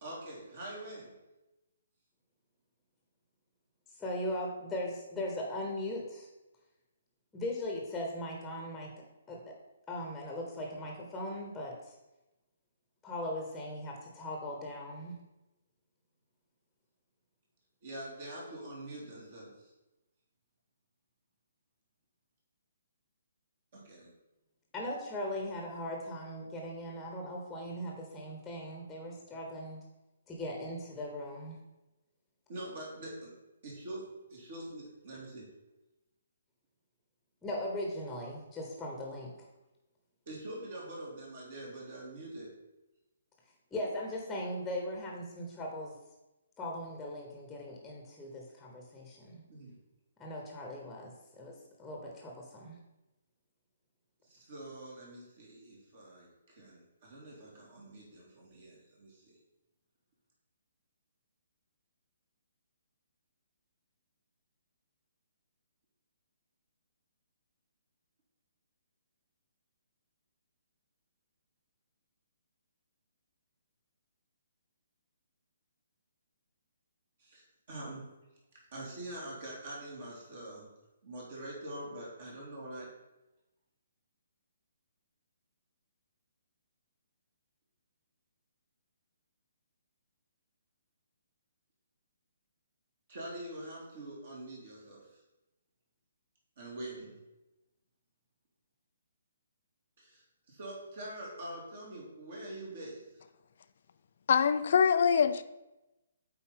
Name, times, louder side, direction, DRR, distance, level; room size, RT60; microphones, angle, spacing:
voice 1, 0.0-1.1 17.8-19.7 23.7-24.1 32.5-33.3 33.6-35.5 40.3-42.6 49.5-49.8 54.2-59.3 77.2-78.1 78.7-80.7 81.0-82.9 93.1-95.2 96.6-97.2 100.0-103.2, right 1 dB, 50° right, -4 dB, 2.3 m, -45 dB
voice 2, 4.0-6.3 7.3-8.9 9.3-9.5 9.9-11.9 13.0-15.2 24.7-29.8 30.3-31.6 37.4-39.3 43.7-45.9 46.6-49.4 50.2-52.8, left 1 dB, 10° left, 0 dB, 1.1 m, -39 dB
voice 3, 104.3-105.4, left 7 dB, 50° left, 12 dB, 0.4 m, -24 dB
8.5 x 4.2 x 3.8 m, 0.99 s
figure-of-eight pair, 130°, 0 cm